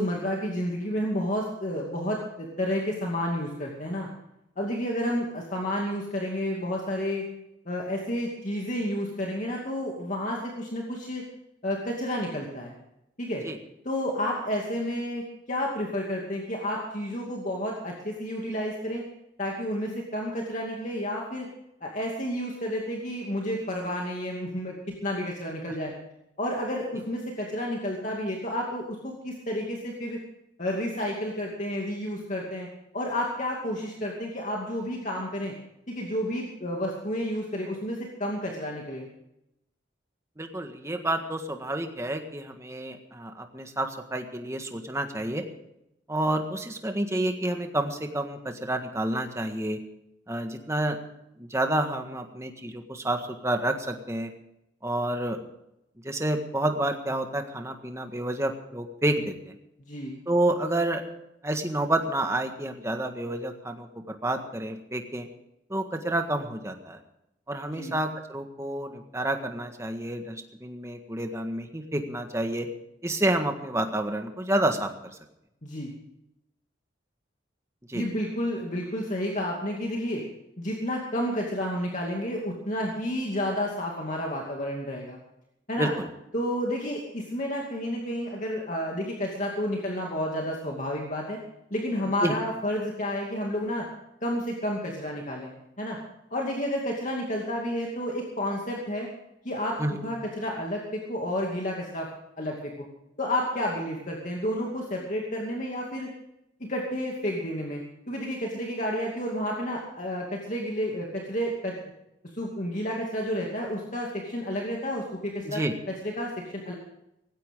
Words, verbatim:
रोज़मर्रा की ज़िंदगी में हम बहुत बहुत तरह के सामान यूज़ करते हैं ना। अब देखिए अगर हम सामान यूज़ करेंगे, बहुत सारे अ, ऐसे चीज़ें यूज़ करेंगे ना तो वहाँ से कुछ न कुछ अ, कचरा निकलता है, ठीक है? जी। तो आप ऐसे में क्या प्रेफ़र करते हैं कि आप चीज़ों को बहुत अच्छे से यूटिलाइज़ करें ताकि उनमें से कम कचरा निकले या फिर अ, ऐसे यूज़ कर देते हैं कि मुझे परवाह नहीं है म कितना भी कचरा निकल जाए? और अगर जी। उसमें से कचरा निकलता भी है तो आप उसको किस तरीके से फिर अ, रिसाइकिल करते हैं, रीयूज़ करते हैं? और आप क्या कोशिश करते हैं कि आप जो भी काम करें, ठीक है, जो भी अ, वस्तुएँ यूज़ करें उसमें से कम कचरा निकले? बिल्कुल, ये बात तो स्वाभाविक है कि हमें अ, अपने साफ-सफाई के लिए सोचना चाहिए और कोशिश करनी चाहिए कि हमें कम से कम कचरा निकालना चाहिए। अ, जितना ज़्यादा हम अपने चीज़ों को साफ-सुथरा रख सकते हैं और जैसे बहुत बार क्या होता है खाना-पीना बेवज़ह लोग फेंक देते हैं। जी। तो अगर ऐसी नौबत ना आए कि हम ज़्यादा बेवज़ह खानों को बर्बाद करें, फेंकें, तो कचरा कम हो जाता है। और जी। हमेशा कचरों को निपटारा करना चाहिए, डस्टबिन में, कूड़ेदान में ही फेंकना चाहिए। इससे हम अपने वातावरण को ज़्यादा साफ कर सकते हैं। जी। जी, जी। बिल्कुल, बिल्कुल सही कहा आपने कि देखिए, जितना कम कचरा हम निकालेंगे, उतना ही ज़्यादा साफ़ हमारा वातावरण रहेगा, है ना? बिल्कुल। तो देखिए, इसमें ना कहीं न कहीं अगर अ, देखिए कचरा तो निकलना बहुत ज़्यादा स्वाभाविक बात है, लेकिन जी हाँ, हमारा फ़र्ज़ क्या है कि हम लोग ना कम से कम कचरा निकालें, है ना? और देखिए अगर कचरा निकलता भी है तो एक कॉन्सेप्ट है कि आप हुँ, सूखा कचरा अलग फेंको और गीला कचरा अलग फेंको। तो आप क्या बिलीव करते हैं, दोनों को सेपरेट करने में या फिर इकट्ठे फेंक देने में? क्योंकि देखिए कचरे की गाड़ी आती है और वहाँ पे ना अ, कचरे गीले अ, कचरे कच सू गीला कचरा जो रहता है उसका सेक्शन अलग रहता है और सूखे कचरा जी। कचरे का सेक्शन अलग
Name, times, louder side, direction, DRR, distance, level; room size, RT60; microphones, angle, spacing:
voice 1, 0.0-4.1 4.6-7.2 7.7-11.2 11.6-12.7 13.2-13.4 13.8-19.0 19.4-21.5 21.8-25.9 26.4-30.2 30.6-32.7 32.9-35.5 35.9-39.1 59.9-60.2 67.7-67.9 75.6-75.9 77.9-80.2 80.6-85.2 85.7-85.9 86.3-91.4 91.7-93.9 94.2-95.5 95.8-96.0 96.3-99.1 99.4-102.1 102.4-102.8 103.2-106.1 106.6-107.8 108.1-111.8 112.4-116.7, equal, 40° left, -1 dB, 2.5 m, -31 dB
voice 2, 40.4-45.4 46.1-49.8 50.3-51.0 51.4-54.3 54.8-55.4 56.0-59.5 60.3-61.0 61.4-65.3 65.7-67.0 67.5-72.7 73.0-74.9 77.9-78.0 85.8-86.1 92.2-92.3 99.8-100.0 115.4-115.7, right 1 dB, 15° right, 5 dB, 1.6 m, -29 dB
18.5 x 16.0 x 3.7 m, 0.84 s
head